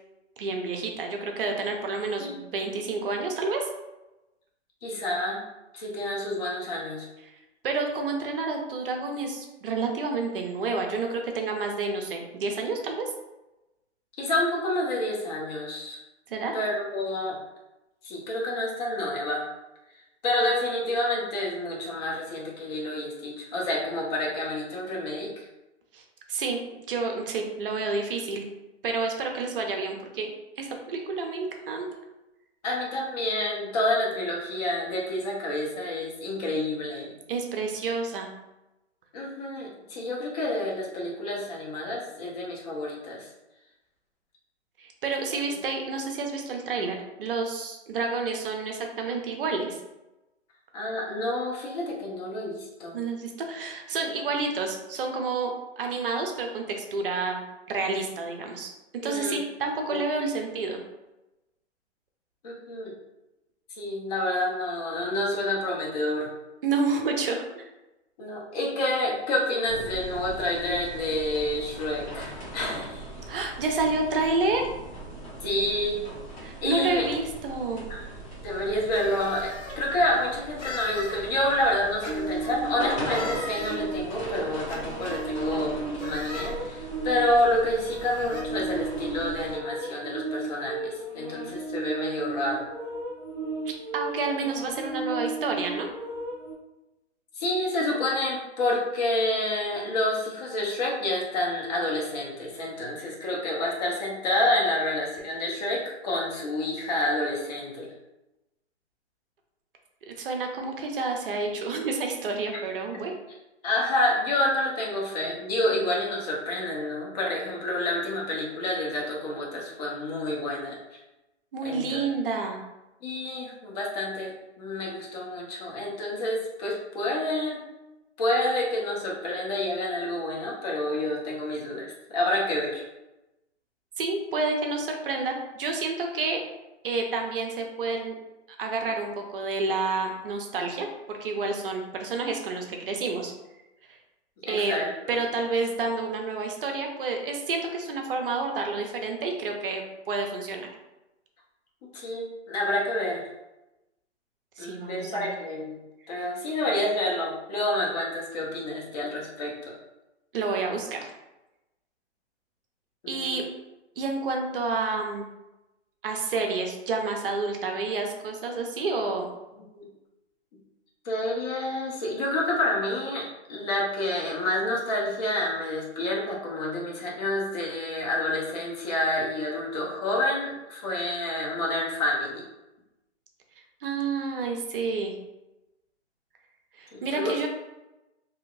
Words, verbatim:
bien viejita. Yo creo que debe tener por lo menos veinticinco años, tal vez. Quizá sí tenga sus buenos años. Pero como entrenar a tu dragón es relativamente nueva. Yo no creo que tenga más de, no sé, diez años, tal vez. Quizá un poco más de diez años. ¿Será? Pero sí, creo que no es tan nueva. Pero definitivamente es mucho más reciente que Lilo y Stitch. O sea, como para que amerite un remake. Sí, yo sí, lo veo difícil. Pero espero que les vaya bien porque esa película me encanta. A mí también, toda la trilogía de pies a cabeza es increíble. Es preciosa. Ujú, sí, yo creo que de las películas animadas es de mis favoritas. Pero si viste, no sé si has visto el tráiler, los dragones son exactamente iguales. Ah, no, fíjate que no lo he visto. ¿No lo has visto? Son igualitos, son como animados pero con textura realista, digamos. Entonces sí, Mm, tampoco le veo el sentido. ujú. Sí, la verdad no, no, no suena prometedor. No mucho. No. ¿Y qué, qué opinas del nuevo tráiler de Shrek? ¿Ya salió tráiler? Sí, No lo he y visto. deberías verlo. Creo que a mucha gente no le gusta. Yo la verdad no sé qué pensar. Honestamente sí, no le tengo, pero tampoco le tengo manía. Pero lo que sí cambia mucho es el estilo de animación de los personajes. Entonces se ve medio raro. Aunque al menos va a ser una nueva historia, ¿no? Sí, se supone porque los hijos de Shrek ya están adolescentes, entonces creo que va a estar centrada en la relación de Shrek con su hija adolescente. Suena como que ya se ha hecho esa historia, pero bueno. Ajá, yo no le tengo fe. Digo, igual y nos sorprenden, ¿no? Por ejemplo, la última película del gato con botas fue muy buena. Muy Entonces, linda. y bastante, me gustó mucho. Entonces, pues puede, puede que nos sorprenda y hagan algo bueno, pero yo tengo mis dudas. Habrá que ver. Sí, puede que nos sorprenda. Yo siento que eh, también se pueden agarrar un poco de la nostalgia, porque igual son personajes con los que crecimos. Eh, Exacto. pero tal vez dando una nueva historia, pues es, siento que es una forma de abordarlo diferente y creo que puede funcionar. Sí, habrá que ver. Sí, Mm, ¿Ves vamos a para ver. que? Pero sí deberías verlo. Luego me cuentas qué opinas al respecto. Lo voy a buscar. Mm, Y, y en cuanto a, a series ya más adulta, ¿veías cosas así o...? Series, sí, yo creo que para mí la que más nostalgia me despierta como de mis años de adolescencia y adulto joven fue Modern Family. Ay, sí. ¿Y Mira que tú? yo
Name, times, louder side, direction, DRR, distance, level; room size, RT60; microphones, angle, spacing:
voice 1, 0.4-3.7 7.6-13.1 16.3-16.6 25.9-26.0 26.3-28.4 28.8-30.3 30.6-31.9 37.3-38.3 44.8-49.8 52.9-60.8 66.6-67.6 73.3-74.6 76.4-77.8 93.7-95.9 110.1-113.1 121.5-122.6 134.0-136.4 136.8-138.1 138.6-143.3 143.9-144.0 144.4-144.8 145.1-150.7 154.6-155.3 156.1-156.3 160.3-161.1 163.1-163.5 164.0-165.3 166.0-169.3 183.8-185.1 186.8-187.5, right 3 dB, 50° right, 3 dB, 0.5 m, -29 dB
voice 2, 4.8-5.4 5.7-7.1 14.2-16.0 16.5-17.4 18.0-19.5 20.2-25.4 32.6-37.2 39.1-43.3 45.4-45.5 50.7-53.0 59.0-59.4 59.9-60.0 62.4-62.9 63.7-66.3 68.2-73.1 75.4-76.0 76.6-77.1 77.9-78.1 78.4-92.7 97.3-107.9 112.9-113.0 113.6-121.0 121.6-122.0 123.0-127.6 128.2-132.8 144.4-144.9 151.9-153.2 154.6-155.8 156.1-159.7 163.0-163.5 169.7-169.9 171.0-182.4 186.9-187.5, left 1 dB, 35° left, -3 dB, 0.8 m, -28 dB
sound 1, 69.6-89.6, right 1 dB, 20° left, 1.2 m, -39 dB
sound 2, 78.9-79.8 80.6-81.2 82.0-82.5 83.1-83.8 84.7-85.3 86.0-86.5 87.4-87.5 87.8-88.4, left 2 dB, 80° left, 0.9 m, -38 dB
sound 3, 82.0-96.5, right 3 dB, 35° right, 1.3 m, -34 dB
2.9 x 2.7 x 2.4 m, 0.99 s
hypercardioid pair, 135°, 35 cm